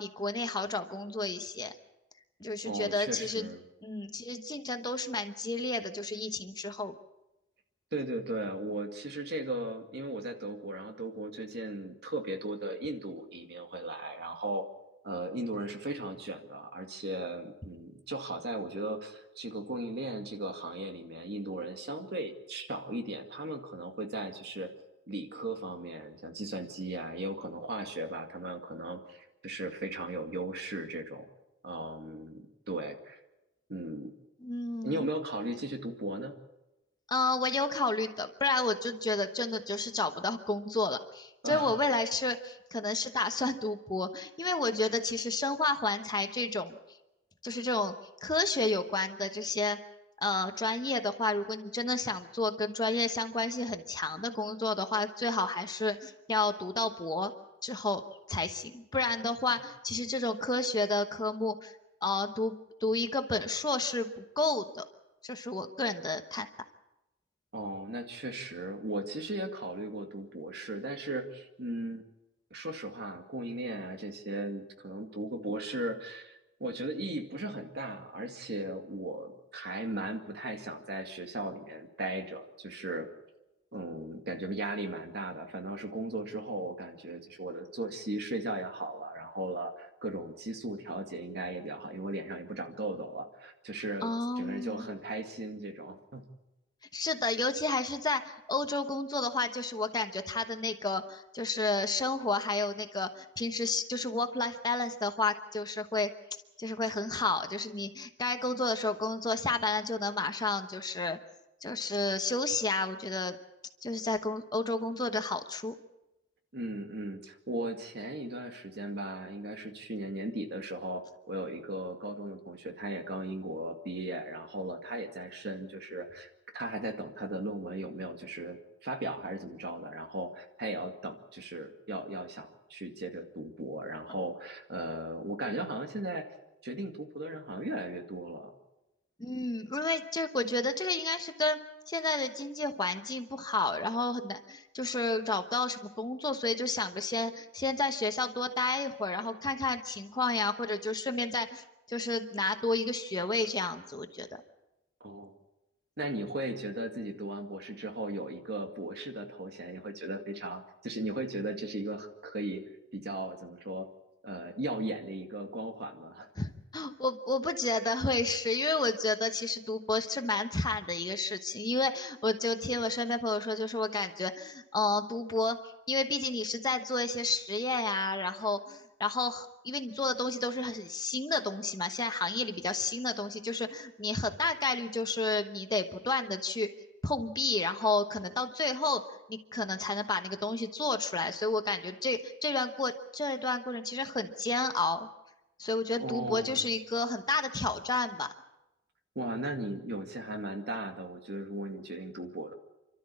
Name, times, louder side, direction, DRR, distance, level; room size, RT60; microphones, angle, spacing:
voice 1, 0.0-1.7 2.4-3.5 3.8-7.0 34.4-35.1 37.1-46.8 47.4-47.9 48.2-49.8 50.2-57.3 57.6-58.0 58.3-61.7 62.0-64.8 65.2-66.5 94.0-94.9 96.9-106.1 106.6-111.2 111.6-113.3 113.8-115.7 139.2-141.6 141.9-154.3 166.4-186.7 187.0-189.0 189.3-195.1 195.6-198.3, left 3 dB, 20° left, 8 dB, 1.1 m, -31 dB
voice 2, 2.6-3.6 7.9-14.6 15.0-24.7 25.1-31.3 31.6-33.2 33.7-34.1 34.8-36.3 41.4-41.8 67.5-72.0 72.5-83.1 83.7-96.2 116.5-136.3 136.6-138.5 155.0-155.3 156.0-162.6 162.9-163.9 164.2-166.3 196.0-196.6 199.2-202.5, right 1 dB, 65° right, 5 dB, 2.2 m, -37 dB
30.0 x 13.0 x 8.5 m, 0.96 s
head